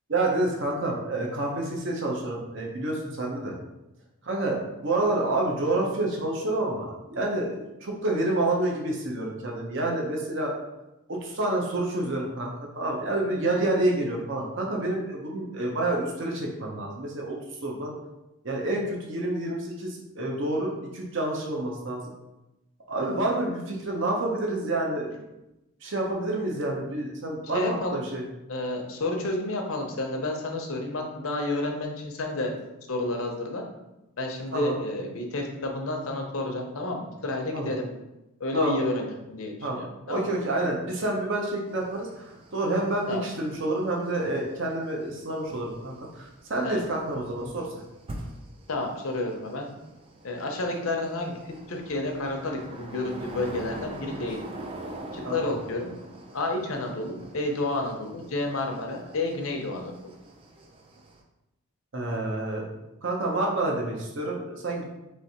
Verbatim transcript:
Ya Deniz kankam, e, K P S S'ye çalışıyorum. E, biliyorsun sende de. Kanka bu aralar abi coğrafya çalışıyorum ama yani çok da verim alamıyor gibi hissediyorum kendimi. Yani mesela otuz tane soru çözüyorum kanka. Tamam mı? Yani bir yarı yarıya geliyor falan. Kanka benim e, bunun e, bayağı üstleri çekmem lazım. Mesela otuz sorudan yani en kötü yirmi yirmi sekiz e, doğru, iki üç yanlışım olması lazım. Abi var mı bir fikrin, ne yapabiliriz yani? Bir şey yapabilir miyiz yani? Bir, sen var Şey mı aklında bir yapalım. şey? E, soru çözümü yapalım seninle. Ben sana sorayım. Hatta daha iyi öğrenmen için sen de sorular hazırla. Ben şimdi Tamam. e, bir test kitabından sana soracağım. Tamam mı? Sırayla Tamam. gidelim. Öyle bir iyi Tamam. öğrenelim diye Tamam. düşünüyorum. Tamam. Okey okey aynen. Bir sen bir ben şeklinde yaparız. Doğru. Hem ben Tamam. pekiştirmiş olurum hem de e, kendimi sınamış olurum kanka. Sendeyiz Aynen. kanka, o zaman sor sen. Tamam. Soruyorum hemen. E, aşağıdakilerden hangisi Türkiye'de karasal iklim görüldüğü bölgelerden biri değil? Şıkları Tamam. okuyorum. A. İç Anadolu, B. Doğu Anadolu, C. Marmara, D. Güneydoğu Anadolu. Ee, Kanka Marmara demek istiyorum. Sen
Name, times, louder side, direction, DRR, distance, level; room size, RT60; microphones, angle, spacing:
voice 1, 0.1-3.5 4.2-10.5 11.1-17.4 17.6-17.9 18.4-22.1 22.9-25.2 25.8-28.2 34.5-34.8 37.5-37.7 38.5-38.8 39.6-39.8 40.1-47.7 55.2-55.4 61.9-62.6 63.0-64.9, right 2 dB, 55° right, -1 dB, 0.8 m, -28 dB
voice 2, 27.5-28.0 28.5-32.5 32.9-33.6 34.2-37.9 38.4-40.3 43.1-43.2 46.6-46.8 48.7-49.7 50.2-54.5 55.1-55.9 56.3-59.9, left 2 dB, 70° left, 2 dB, 0.7 m, -30 dB
sound 1, 41.7-61.2, right 1 dB, 25° right, 0.4 m, -45 dB
3.3 x 3.3 x 4.1 m, 0.94 s
head